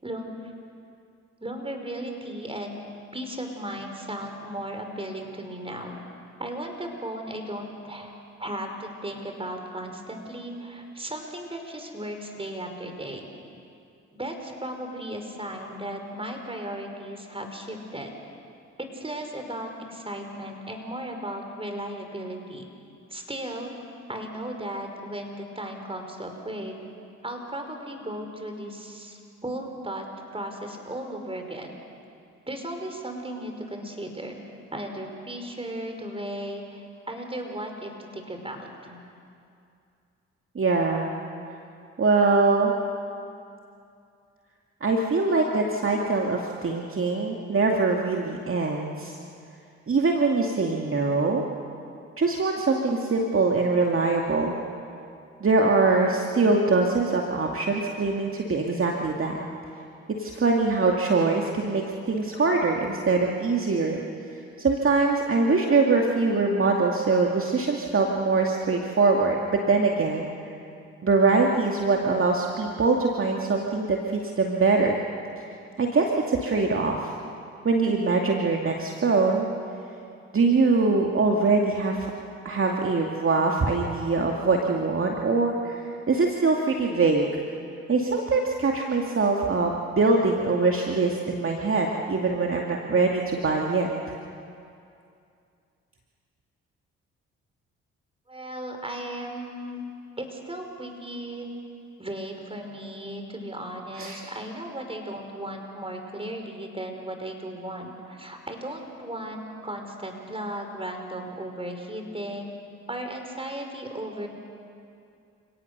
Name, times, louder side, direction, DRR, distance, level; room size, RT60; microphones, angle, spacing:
voice 1, 0.0-0.5 1.4-2.8 3.1-6.0 6.4-8.1 8.4-13.3 14.1-18.2 18.8-22.7 23.1-23.7 24.1-26.8 27.2-30.1 30.3-31.8 32.5-34.4 34.7-39.0 98.3-99.8 100.2-101.5 102.0-112.5 112.9-114.3, right 1 dB, 15° right, 4 dB, 5.1 m, -36 dB
voice 2, 40.5-41.1 42.0-42.7 44.8-49.1 49.9-51.4 52.2-54.5 55.4-59.4 60.2-64.0 64.6-70.3 71.0-75.0 75.8-77.1 77.6-79.5 80.3-82.1 82.4-87.3 87.9-93.9 103.9-104.2, right 3 dB, 40° right, 0 dB, 2.4 m, -23 dB
29.5 x 18.0 x 6.8 m, 2.5 s
hypercardioid pair, 45°, 32 cm